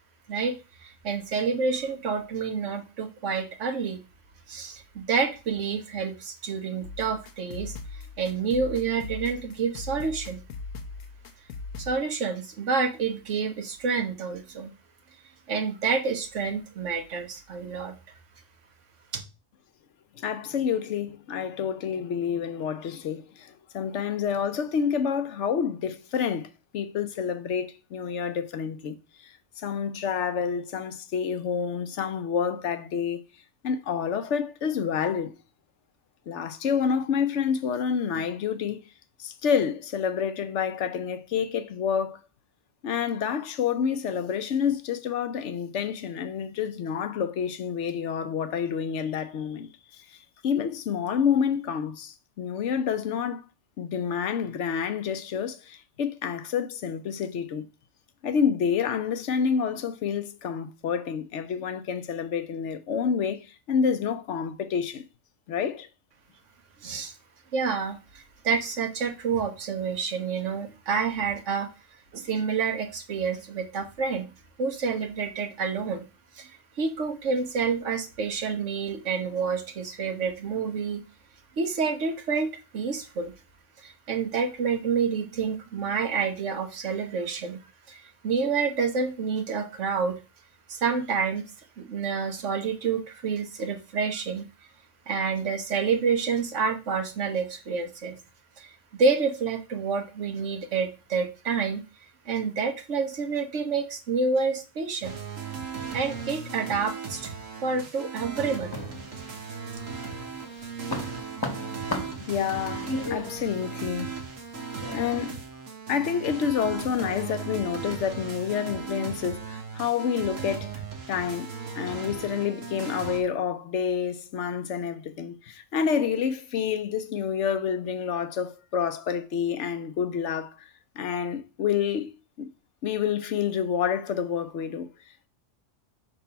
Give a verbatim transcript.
right? And celebration taught me not to quit early. That belief helps during tough days, and New Year didn't give solution solutions, but it gave strength also, and that strength matters a lot. Absolutely, I totally believe in what you say. Sometimes I also think about how different people celebrate New Year differently. Some travel, some stay home, some work that day, and all of it is valid. Last year, one of my friends were on night duty, still celebrated by cutting a cake at work. And that showed me celebration is just about the intention and it is not location where you are, what are you doing at that moment. Even small moment counts. New Year does not demand grand gestures, it accepts simplicity too. I think their understanding also feels comforting. Everyone can celebrate in their own way and there's no competition, right? Yeah, that's such a true observation. You know, I had a similar experience with a friend who celebrated alone. He cooked himself a special meal and watched his favorite movie. He said it felt peaceful, and that made me rethink my idea of celebration. New Year doesn't need a crowd. Sometimes uh, solitude feels refreshing, and uh, celebrations are personal experiences. They reflect what we need at that time, and that flexibility makes New Year special, and it adapts for to everyone. Yeah, absolutely. And I think it is also nice that we notice that New Year influences how we look at time and we suddenly became aware of days, months, and everything. And I really feel this New Year will bring lots of prosperity and good luck and will we will feel rewarded for the work we do.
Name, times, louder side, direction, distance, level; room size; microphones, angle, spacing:
voice 1, 0.3-4.0 4.5-10.4 11.8-14.7 15.5-17.9 19.1-19.2 66.8-67.1 67.5-71.7 72.1-74.3 74.6-76.0 76.3-81.0 81.6-83.3 83.8-87.6 87.9-90.2 90.7-91.4 91.8-94.4 95.1-98.2 98.6-101.8 102.2-105.2 105.9-107.3 107.6-108.8 109.7-109.8, right 5 dB, 70° right, 1.3 m, -28 dB
sound 1, 6.8-11.9, left 4 dB, 90° left, 1.2 m, -39 dB
voice 2, 20.2-33.2 33.6-35.3 36.3-38.8 39.2-42.2 42.8-53.4 53.8-57.7 58.2-65.0 65.5-65.9 112.2-114.2 114.9-115.4 115.9-120.7 121.1-121.5 121.7-130.7 131.0-132.5 132.8-135.3, left 7 dB, 70° left, 1.0 m, -28 dB
sound 2, 105.0-123.2, right 6 dB, 85° right, 1.6 m, -37 dB
sound 3, 108.7-109.7 110.1-115.2, left 2 dB, 20° left, 1.0 m, -36 dB
5.3 x 4.0 x 5.6 m
omnidirectional pair, 1.3 m